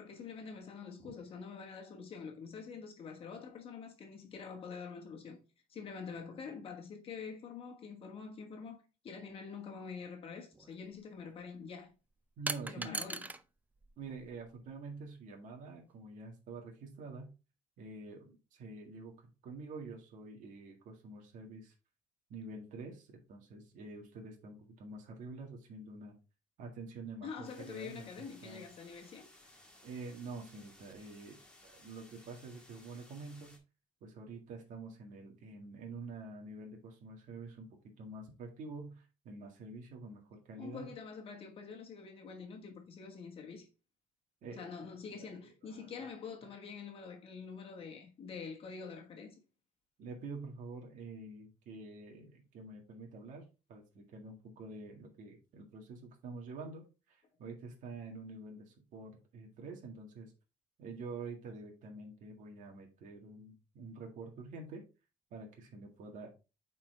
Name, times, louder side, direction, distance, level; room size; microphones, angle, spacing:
voice 1, 0.0-5.4 5.7-11.9 12.7-13.3 27.2-29.3 40.6-43.7 44.5-49.4, left 5 dB, 40° left, 1.3 m, -46 dB
Pencil Drop, 10.5-10.7 12.5-13.4 13.8-14.6, right 3 dB, 10° right, 0.3 m, -40 dB
voice 2, 12.4-13.1 14.0-17.3 17.8-21.7 22.3-26.1 26.6-28.6 29.8-33.6 34.0-37.7 38.0-40.9 44.4-44.7 45.1-46.1 50.0-60.3 60.8-64.8 65.3-66.3, right 3 dB, 60° right, 1.8 m, -47 dB
sound 1, 27.4-33.6, left 1 dB, 5° left, 1.6 m, -60 dB
8.6 x 4.4 x 3.3 m
cardioid pair, 165°, 14 cm